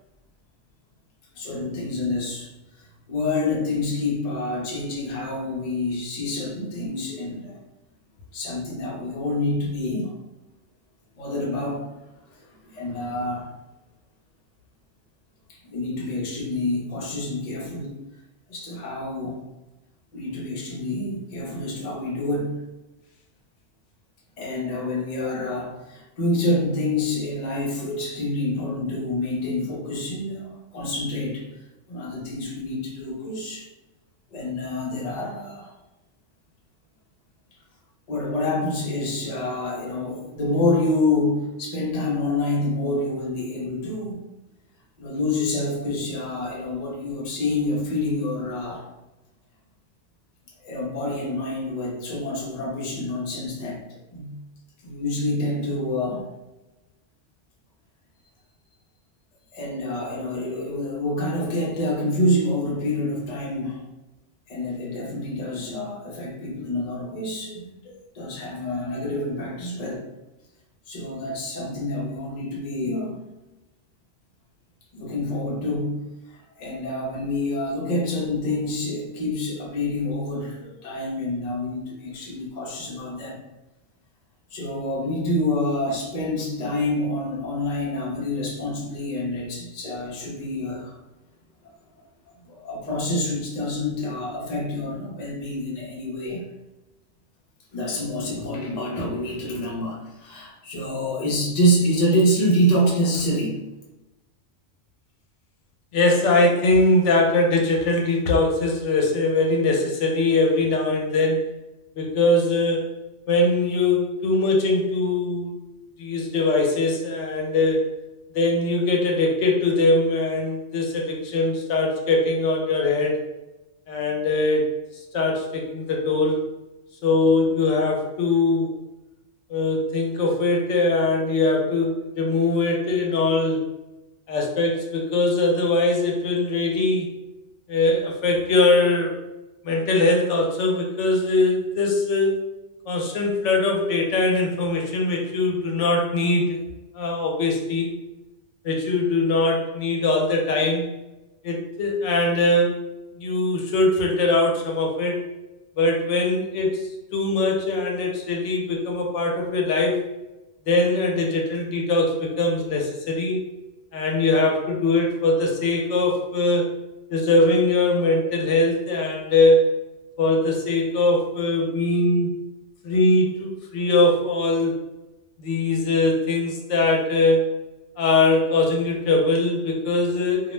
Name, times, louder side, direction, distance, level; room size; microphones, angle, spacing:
voice 1, 1.4-2.5 2.8-7.6 8.3-10.2 11.2-11.9 12.3-13.5 15.5-18.0 18.5-19.5 20.1-22.6 24.4-31.5 31.9-33.7 34.3-35.7 38.1-44.2 45.0-48.9 50.6-53.8 54.1-54.3 54.8-56.3 59.5-63.9 64.5-70.1 70.9-73.2 74.9-83.4 84.5-91.0 92.5-96.4 97.7-103.7, left 1 dB, 45° left, 0.6 m, -27 dB
voice 2, 105.9-111.6 112.0-112.9 113.3-115.6 116.0-118.0 118.3-123.2 123.9-124.7 125.1-126.4 127.0-128.7 129.5-133.7 134.3-137.1 137.7-139.1 139.6-142.4 142.9-146.6 146.9-147.9 148.6-150.9 151.4-152.8 153.2-155.2 155.8-160.0 160.7-163.4 163.9-166.7 167.1-169.8 170.2-172.3 172.8-174.8 175.4-177.5 178.0-180.5, left 2 dB, 80° left, 0.9 m, -21 dB
2.4 x 2.0 x 3.1 m
omnidirectional pair, 1.2 m